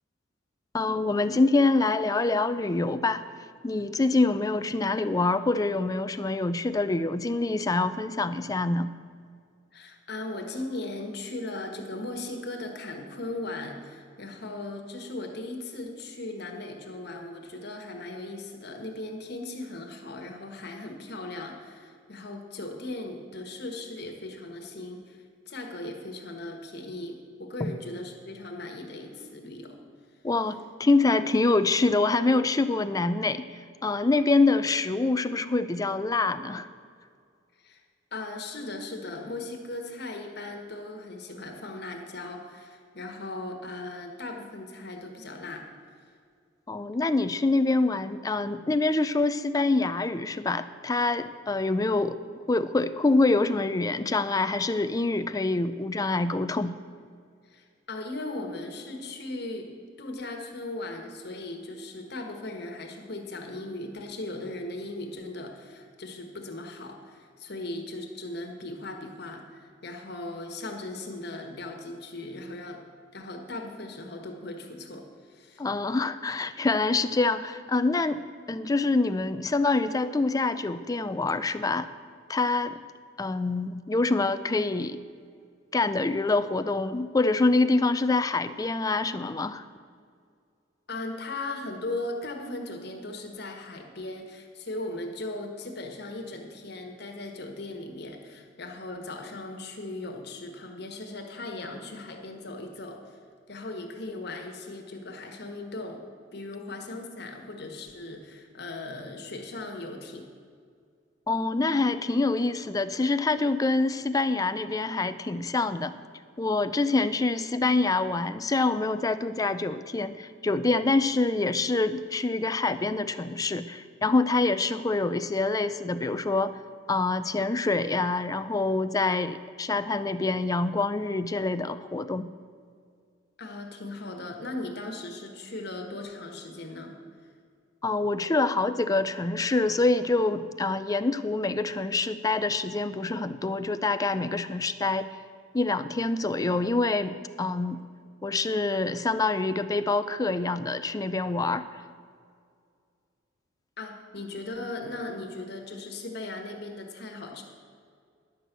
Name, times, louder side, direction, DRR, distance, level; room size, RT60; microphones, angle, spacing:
voice 1, 0.7-3.2 3.6-8.9 27.6-27.7 30.2-33.5 33.8-36.7 46.7-56.7 75.6-78.2 78.5-81.9 82.3-82.8 83.2-85.0 85.7-89.7 111.3-115.9 116.4-126.6 126.9-132.3 137.8-145.1 145.5-147.8 148.2-151.7, left 3 dB, 20° left, 12 dB, 0.4 m, -26 dB
voice 2, 9.7-29.8 37.6-37.8 38.1-45.7 57.4-59.7 60.0-72.8 73.1-75.6 90.9-103.0 103.5-106.0 106.3-110.3 133.4-136.9 153.8-157.4, left 2 dB, 60° left, 3 dB, 1.4 m, -38 dB
11.0 x 6.1 x 8.1 m, 2.2 s
head